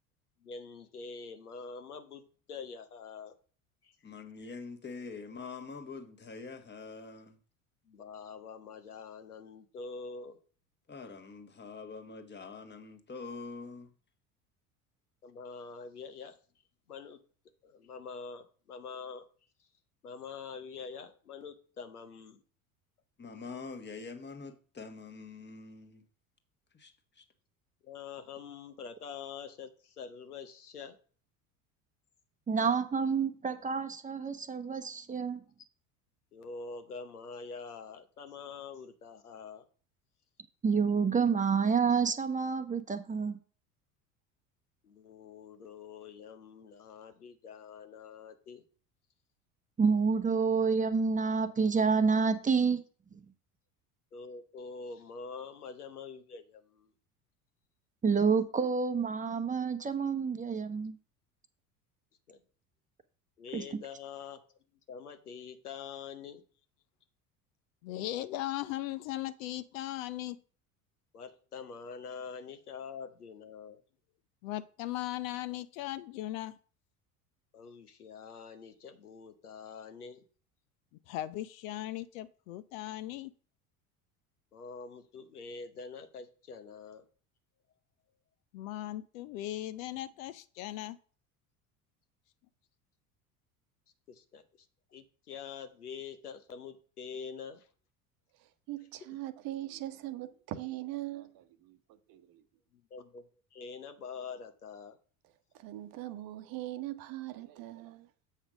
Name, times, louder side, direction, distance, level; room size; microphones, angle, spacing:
voice 1, 0.4-3.4 3.8-3.9 7.9-10.4 15.2-16.4 16.9-17.2 17.6-19.3 20.0-22.4 27.8-31.0 36.3-39.7 44.8-48.6 54.1-56.9 62.3-62.4 63.4-64.4 64.9-66.4 71.1-73.8 77.5-80.2 84.5-87.1 94.1-94.4 94.9-97.7 102.7-105.0, left 5 dB, 90° left, 0.9 m, -45 dB
voice 2, 4.0-7.4 10.9-13.9 23.2-26.0 26.7-27.2, left 4 dB, 25° left, 1.3 m, -45 dB
voice 3, 32.5-35.4 40.6-43.4 49.8-52.8 53.1-53.2 58.0-61.0 63.5-63.8, right 5 dB, 15° right, 0.8 m, -28 dB
voice 4, 67.8-70.4 74.4-76.6 81.1-83.3 88.5-91.0, left 14 dB, 60° left, 0.6 m, -38 dB
voice 5, 98.3-102.4 105.5-108.1, right 15 dB, 50° right, 1.0 m, -41 dB
7.3 x 5.7 x 5.0 m
hypercardioid pair, 70°, 44 cm